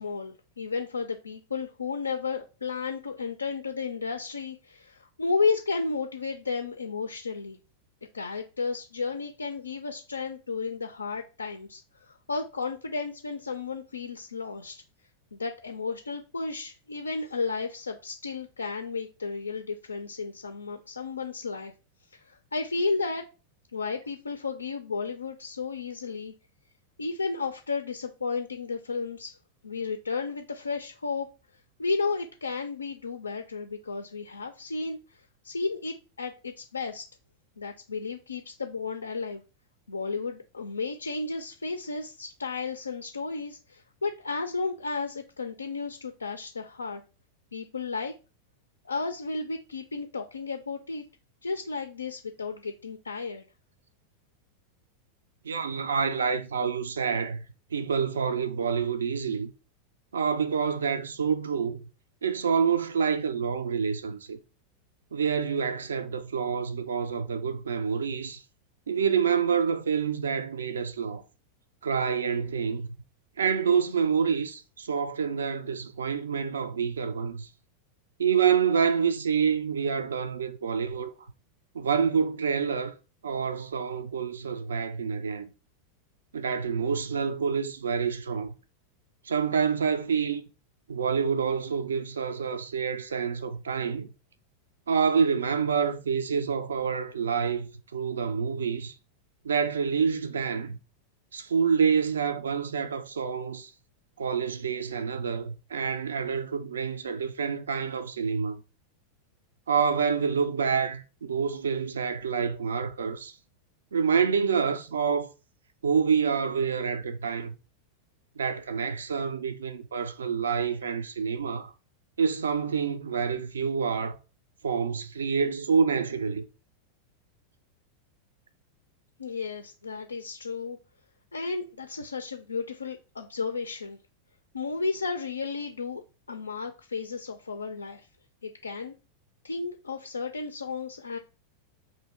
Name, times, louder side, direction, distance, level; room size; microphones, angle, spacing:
voice 1, 0.0-7.6 8.1-14.8 15.3-21.7 22.1-23.2 23.7-26.3 27.0-29.4 29.6-31.3 31.8-35.0 35.4-37.0 37.6-39.4 39.9-47.0 47.5-48.1 48.8-51.0 51.4-53.4 129.2-130.8 131.3-134.0 134.5-136.0 136.3-138.1 138.4-138.9 139.4-141.2, left 4 dB, 75° left, 0.3 m, -33 dB
voice 2, 55.4-57.4 57.7-59.5 60.1-61.8 62.2-64.4 65.1-68.4 68.9-71.2 71.8-72.9 73.4-77.5 78.2-81.1 81.7-82.9 83.2-85.5 86.3-88.5 89.2-90.4 90.9-94.1 94.9-98.9 99.4-100.8 101.3-103.7 104.2-108.6 109.7-113.4 113.9-115.3 115.8-117.5 118.4-121.7 122.2-124.2 124.6-126.4, right 6 dB, 70° right, 0.4 m, -27 dB
2.7 x 2.6 x 4.2 m
figure-of-eight pair, 90°, 0 cm